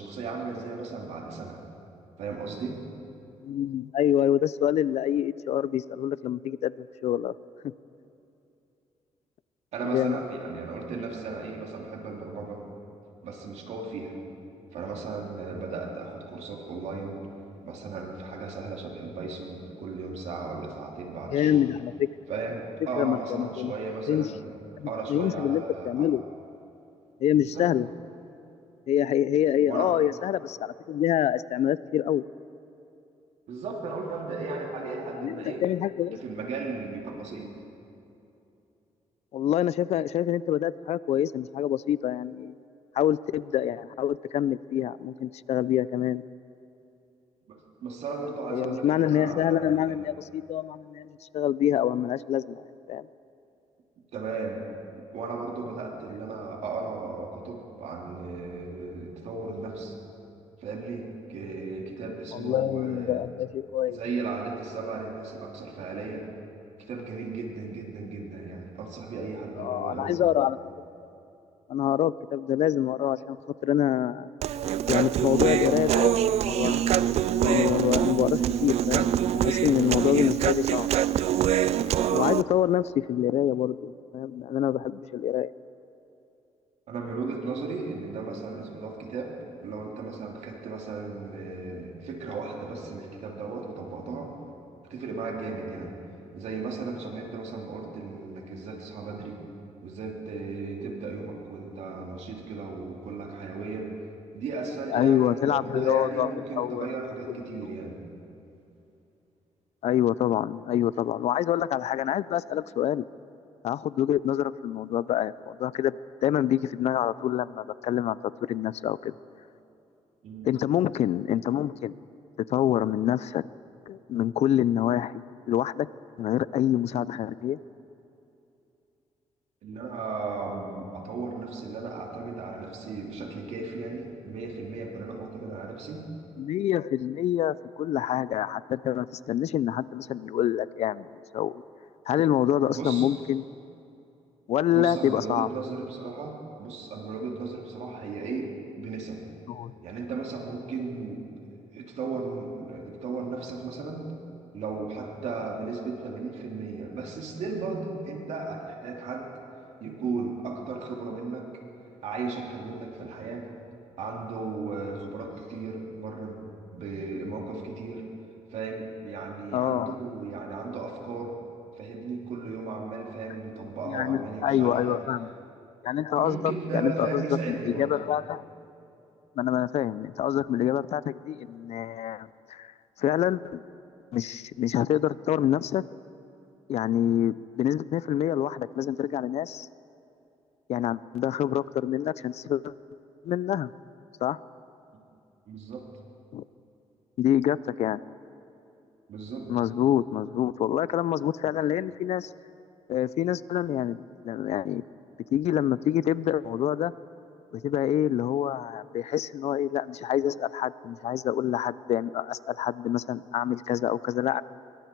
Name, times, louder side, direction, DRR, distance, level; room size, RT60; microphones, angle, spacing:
voice 1, 0.0-1.6 2.2-2.8 9.7-12.6 13.2-14.1 14.7-17.2 17.6-21.6 22.3-24.6 24.8-26.1 27.3-27.7 29.7-29.9 33.5-35.6 36.2-37.5 47.5-50.0 54.1-54.7 55.1-60.0 60.6-63.2 63.9-66.3 66.8-70.2 86.9-89.3 89.6-94.3 94.8-95.9 96.3-99.4 99.8-103.9 104.3-108.0 120.2-120.5 129.6-136.1 142.7-143.1 144.7-148.5 148.8-149.2 149.8-151.2 151.7-154.1 154.5-159.3 159.8-161.5 162.0-163.5 164.0-168.0 168.5-171.3 171.8-175.0 176.1-177.9 195.5-195.8 199.1-199.6, right 4 dB, 85° right, 0 dB, 3.1 m, -35 dB
voice 2, 3.4-7.3 9.8-10.2 21.3-21.9 23.0-23.7 24.1-24.3 24.8-26.2 27.2-27.9 28.9-32.2 35.2-36.2 39.3-42.6 42.9-46.2 48.5-52.6 52.9-53.1 62.3-64.0 69.6-70.7 71.7-73.4 73.6-74.3 74.9-76.9 77.4-80.9 82.1-85.5 104.9-106.3 106.6-106.9 107.5-107.8 109.8-113.0 113.6-118.2 118.5-119.1 120.4-122.0 122.5-123.4 123.9-125.9 126.2-127.6 136.4-141.1 141.3-141.6 142.1-143.4 144.5-145.5 149.5-149.7 169.5-170.0 173.9-175.3 175.8-178.4 179.4-182.7 183.0-183.6 184.1-185.8 186.7-189.7 190.7-192.7 193.2-193.7 194.2-194.4 196.3-196.4 197.2-198.0 199.5-202.3 202.9-204.8 205.3-206.9 207.5-214.4, left 11 dB, 70° left, 19 dB, 0.5 m, -26 dB
Human voice, 74.4-82.4, right 10 dB, 70° right, 0.5 m, -24 dB
26.0 x 23.0 x 4.6 m, 2.8 s
cardioid pair, 110°, 11 cm